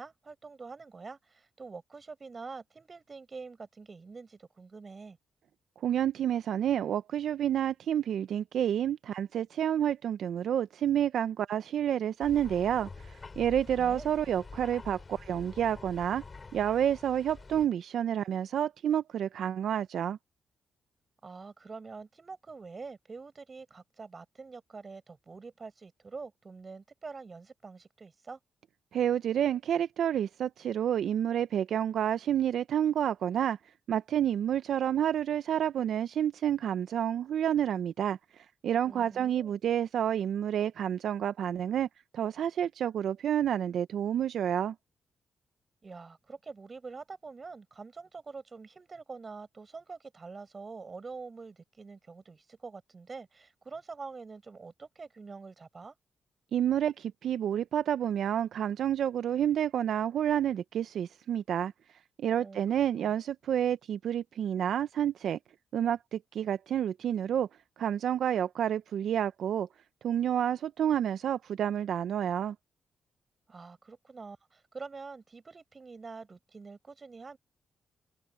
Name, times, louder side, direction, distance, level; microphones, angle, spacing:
voice 1, 0.0-5.2 13.8-14.1 21.2-28.4 38.8-39.6 45.8-55.9 62.4-63.1 73.5-77.4, right 4 dB, 40° right, 7.5 m, -46 dB
voice 2, 5.8-16.2 16.5-20.2 28.9-33.6 33.9-41.9 42.1-44.7 56.5-61.7 62.2-65.4 65.7-67.5 67.8-69.7 70.0-72.6, right 10 dB, 75° right, 0.6 m, -29 dB
sound 1, 12.2-17.7, left 4 dB, 40° left, 5.6 m, -47 dB
supercardioid pair, 55°, 0 cm